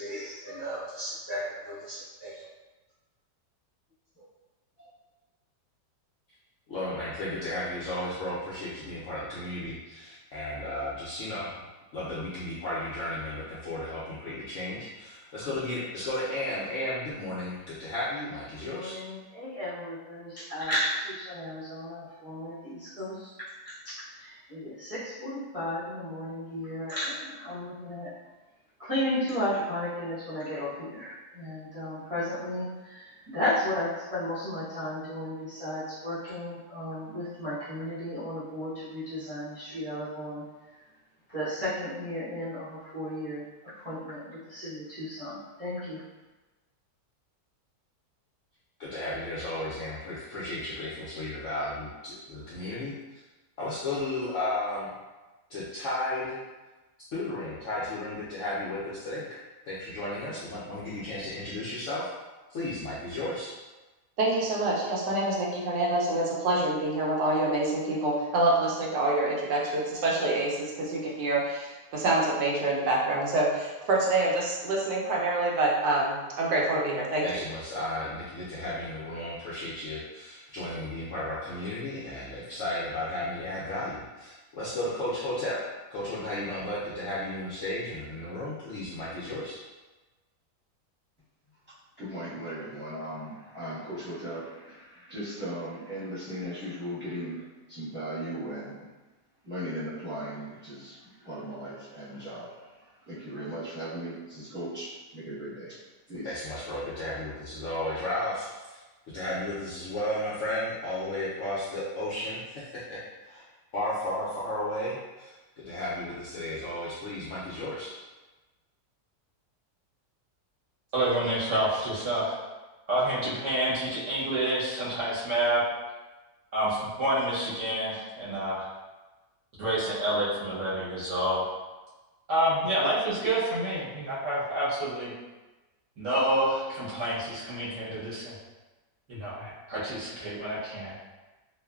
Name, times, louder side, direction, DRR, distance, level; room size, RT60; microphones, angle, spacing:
voice 1, 0.0-2.4 4.8-4.9, equal, 20° left, -11 dB, 0.6 m, -37 dB
voice 2, 6.7-11.5 11.9-19.0 48.8-52.9 53.6-54.9 55.5-56.4 57.1-59.3 59.7-62.1 62.5-63.5 77.2-85.6 85.9-89.6 106.2-108.8 109.1-112.4 113.2-113.4 113.7-117.9, left 1 dB, 70° left, -9 dB, 0.7 m, -34 dB
voice 3, 18.6-28.1 28.8-40.4 41.3-46.0, left 1 dB, 35° right, -13 dB, 0.5 m, -34 dB
voice 4, 64.2-77.4, right 2 dB, 80° right, -3 dB, 1.2 m, -26 dB
voice 5, 91.7-98.9 99.4-105.8 106.1-106.4, right 1 dB, 10° right, -13 dB, 0.9 m, -38 dB
voice 6, 120.9-122.2 122.9-125.6 126.5-128.7 129.6-131.5 132.3-135.1 136.0-138.3 139.1-140.9, right 1 dB, 55° right, -9 dB, 1.0 m, -28 dB
3.0 x 2.2 x 2.2 m, 1.2 s
omnidirectional pair, 1.8 m